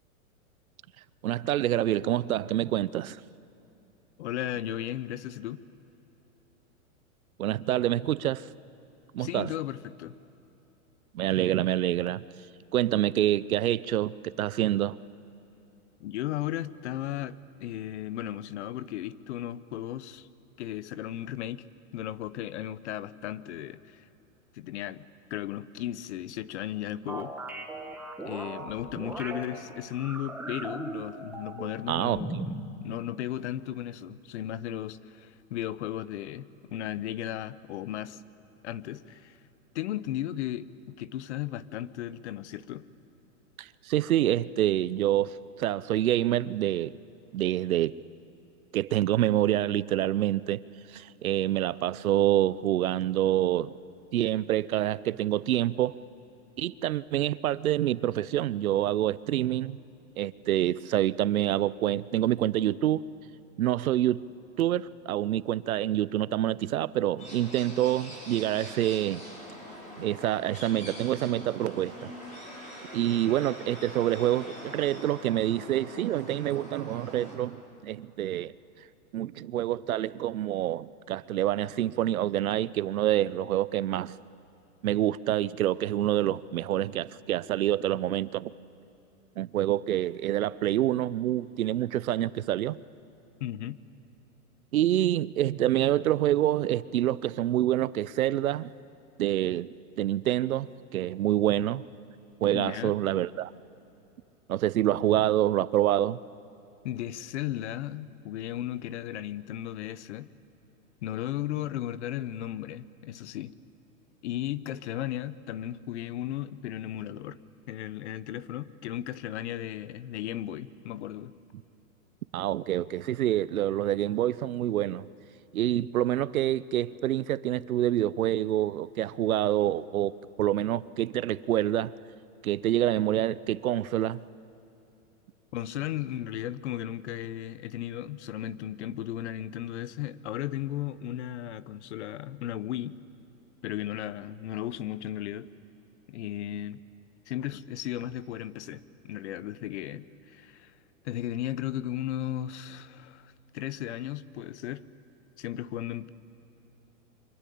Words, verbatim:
Buenas tardes, Gabriel. ¿Cómo estás? ¿Qué me cuentas? Hola, yo bien, gracias. ¿Y tú? Buenas tardes, ¿me escuchas? ¿Cómo Sí, estás? todo perfecto. Me alegra, me alegra. Cuéntame qué, qué has hecho, qué estás haciendo. Yo ahora estaba, eh, bueno, emocionado porque he visto unos juegos que sacaron un remake de unos juegos que a mí me gustaba bastante. Sí, tenía, creo que unos quince, dieciocho años ya el juego. Eh, me gusta mucho lo que es ese mundo, pero los, los modernos Ah, ok. no, no, no pego tanto con eso. Soy más de los videojuegos de una década o más antes. Tengo entendido que, que tú sabes bastante del tema, ¿cierto? Sí, sí, este, yo, o sea, soy gamer de, desde que tengo memoria literalmente. Eh, me la paso jugando siempre, cada vez que tengo tiempo. Y también es parte de mi profesión. Yo hago streaming, este, soy, también hago cuen- tengo mi cuenta de YouTube. No soy youtuber, aún mi cuenta en YouTube no está monetizada, pero intento llegar a ese, esa, a esa meta. Tengo esa meta propuesta. Y bueno, este, sobre juegos retro que me dice, sí, a mí también me gustan los juegos retro, este, muchos juegos tales como Castlevania Symphony of the Night, que es uno de los juegos que más me gusta y creo que es uno de los mejores que ha, que ha salido hasta los momentos. Un juego que es de la Play uno, mu- tiene muchos años que salió. Ujú. Y este, también hay otros juegos, estilos que son muy buenos, que es Zelda de, de Nintendo, que es muy bueno, Ya. juegazo, la verdad. No sé si lo has jugado, lo has probado. De Zelda jugué uno que era de la Nintendo D S. No logro recordar el nombre, eso sí. Y Castlevania también jugué uno, pero en emulador, en el, en el teléfono, que era un Castlevania de, de Game Boy, me acuerdo. Ah, ok, ok. Sí, sí, lo- los de Game Boy son muy buenos. Y por lo menos, ¿qué, qué experiencia tienes tú de videojuegos, o qué has jugado, o por lo menos qué te recuerda, qué te llega a la memoria, qué consola? Consola en realidad como que nunca he, he tenido, solamente un tiempo tuve una Nintendo D S. Ahora tengo una consola, una Wii, pero que no la, no la uso mucho en realidad. Eh, siempre he sido más de jugar en P C, en realidad, desde que, desde que tenía creo que como unos trece años, puede ser, siempre jugando en... P C.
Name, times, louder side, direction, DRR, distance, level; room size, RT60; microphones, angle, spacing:
voice 1, 1.2-3.2 7.4-8.5 9.1-9.5 11.1-12.2 12.7-15.0 31.9-32.2 43.6-46.9 47.3-47.9 48.7-50.6 50.9-53.7 54.1-56.0 56.6-59.8 60.2-63.0 63.6-64.2 64.6-69.2 70.0-72.1 72.9-78.5 79.1-84.1 84.8-88.5 89.4-92.8 94.7-98.7 99.2-99.7 100.0-100.7 100.9-101.8 102.4-103.5 104.5-106.2 122.3-125.1 125.5-131.9 132.4-134.2, right 13 dB, 75° right, 18 dB, 0.9 m, -27 dB
voice 2, 4.2-5.6 9.2-10.1 16.0-20.3 20.6-21.6 21.9-24.0 24.5-25.0 25.3-27.3 28.2-38.2 38.6-39.4 39.7-42.8 93.4-93.8 102.5-103.0 106.8-110.3 111.0-113.5 114.2-117.4 117.7-121.3 135.5-143.0 143.6-145.5 146.1-146.8 147.3-150.7 151.0-154.8 155.4-156.1, left 12 dB, 50° left, 16 dB, 1.0 m, -35 dB
sound 1, 27.1-29.4 29.9-31.8 32.1-32.7, right 3 dB, 5° right, 2.1 m, -38 dB
sound 2, 67.2-77.3, equal, 15° left, 6.5 m, -44 dB
28.5 x 24.5 x 8.6 m, 2.9 s
hypercardioid pair, 150°, 42 cm